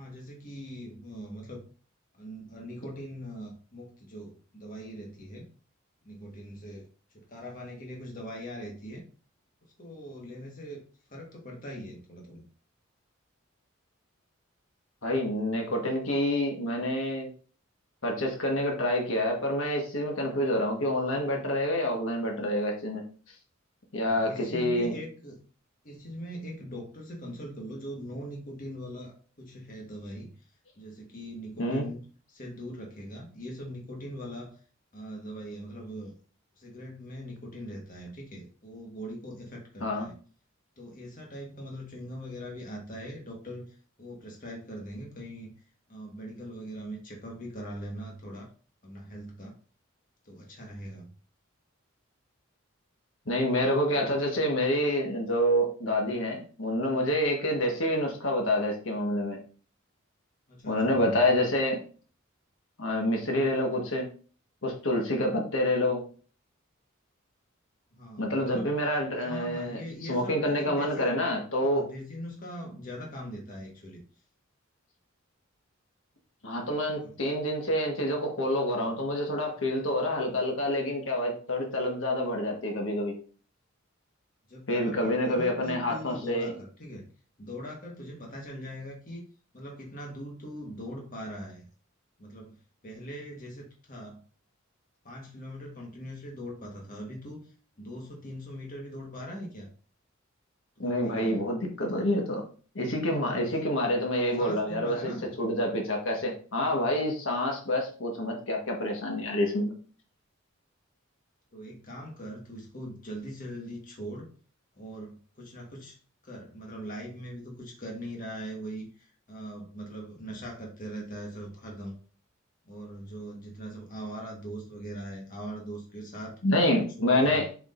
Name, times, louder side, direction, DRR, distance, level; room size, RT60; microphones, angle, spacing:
voice 1, 0.0-1.6 2.1-5.5 6.0-6.9 7.1-9.0 9.8-10.8 11.1-12.4 23.9-25.4 25.8-30.3 30.7-32.0 32.3-34.6 34.9-36.1 36.6-40.2 40.8-45.5 45.9-48.5 48.8-49.6 50.2-51.1 60.5-61.2 67.9-68.7 69.2-71.1 71.6-74.0 77.0-77.1 84.5-87.1 87.4-89.2 89.5-91.7 92.2-92.6 92.8-94.2 95.0-99.7 100.8-101.5 103.3-103.4 104.4-105.3 111.5-114.3 114.7-116.0 116.2-121.9 122.6-126.4 127.0-127.5, equal, 40° left, -1 dB, 1.5 m, -41 dB
voice 2, 15.0-17.3 18.0-23.0 23.9-25.0 31.6-31.8 39.8-40.1 53.2-59.4 60.6-61.8 62.8-64.1 64.6-66.0 68.2-69.8 70.1-71.9 76.4-83.1 84.7-86.5 100.8-102.4 102.7-105.1 105.4-109.7 126.4-127.5, left 1 dB, 70° left, 1 dB, 1.6 m, -27 dB
7.6 x 4.9 x 2.6 m, 0.40 s
head